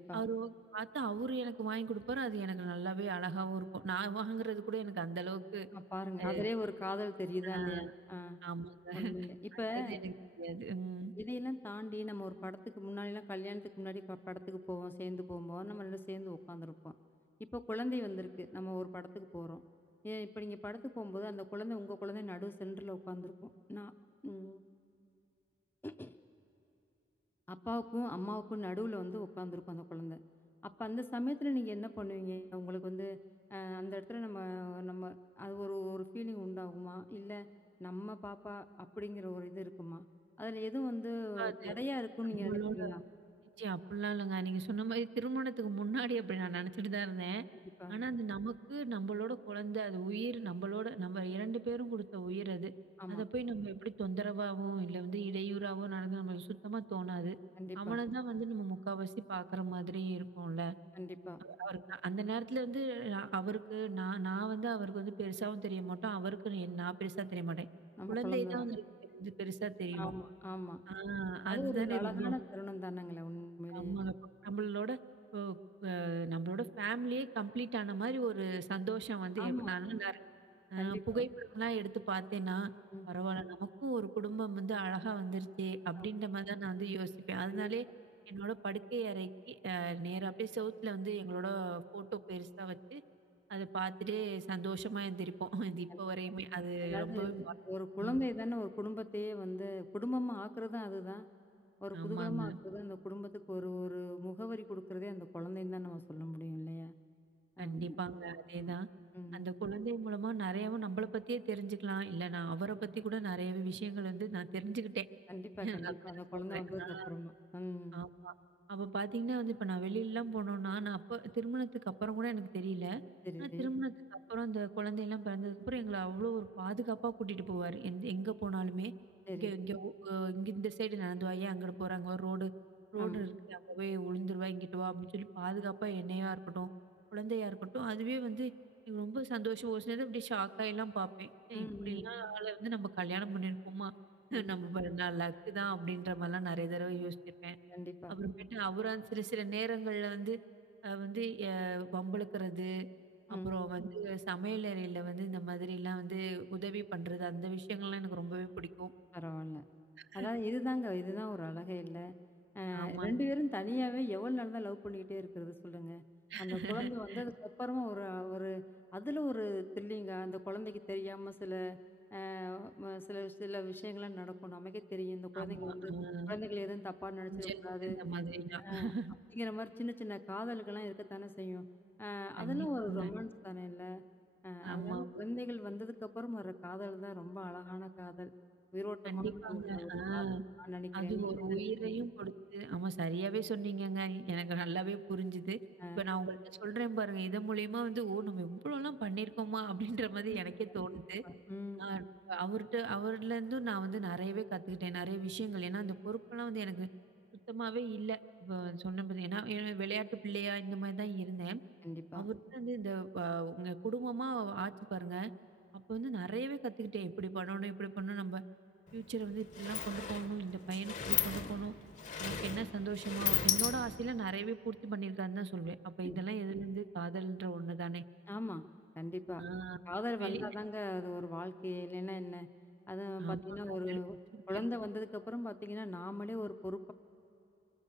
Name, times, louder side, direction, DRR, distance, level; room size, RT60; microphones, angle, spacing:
voice 1, 0.1-5.7 6.2-6.5 7.5-7.9 8.4-9.1 9.7-11.1 41.4-41.8 42.3-43.0 43.6-47.4 47.9-52.7 53.1-57.4 57.8-60.7 61.4-67.7 68.1-68.8 69.1-70.1 70.9-72.3 73.7-74.1 74.4-75.0 75.3-80.2 80.7-82.7 83.1-87.8 88.3-93.0 93.5-97.5 98.0-98.2 101.9-102.6 107.6-108.9 109.3-115.0 115.6-115.9 116.5-117.1 117.9-118.3 118.7-123.0 123.4-128.9 129.4-132.5 132.9-136.7 137.1-138.5 138.9-143.9 144.3-147.1 147.4-147.6 148.1-150.4 150.8-152.9 153.3-158.9 160.1-160.3 162.7-163.2 166.3-167.2 175.3-176.3 177.3-179.2 182.4-183.1 184.6-185.2 189.0-190.4 190.9-195.6 196.0-201.2 201.8-206.9 207.5-211.6 212.1-215.3 215.7-218.4 218.9-221.7 222.2-228.0 229.4-229.8 230.2-230.5 233.2-233.4 233.7-234.0 234.3-234.7, right 5 dB, 75° right, 13 dB, 0.5 m, -38 dB
voice 2, 5.7-8.4 8.9-10.0 11.2-16.9 17.5-19.6 20.0-23.9 24.2-24.6 25.8-26.1 27.5-30.2 30.6-33.2 33.5-37.5 37.8-40.0 40.4-43.0 47.6-48.0 53.0-53.2 57.6-58.0 61.0-61.4 68.0-68.7 69.9-70.8 71.5-74.0 79.4-79.8 80.8-81.2 82.9-83.1 86.0-86.1 87.5-87.7 95.9-96.0 96.8-97.3 97.7-101.3 101.8-106.9 107.6-108.0 108.5-108.7 109.1-109.5 115.3-118.0 123.2-123.7 129.3-129.5 133.0-133.3 141.5-142.1 144.3-144.5 147.7-148.2 153.3-153.5 159.1-159.6 160.1-162.1 162.5-166.0 166.4-168.6 168.9-171.8 172.1-175.9 176.3-178.0 178.6-178.9 179.3-181.6 182.0-184.0 184.4-188.3 188.7-190.2 190.6-192.0 195.8-196.1 200.3-200.4 201.2-201.9 211.8-212.3 226.0-226.2 228.3-228.7 229.0-229.4 229.9-232.5 232.9-234.2 234.5-236.9, left 1 dB, 10° left, 11 dB, 0.5 m, -41 dB
Sliding door, 218.9-219.0 219.3-224.2, left 9 dB, 40° left, 0.7 m, -36 dB
24.0 x 24.0 x 6.8 m, 2.9 s
head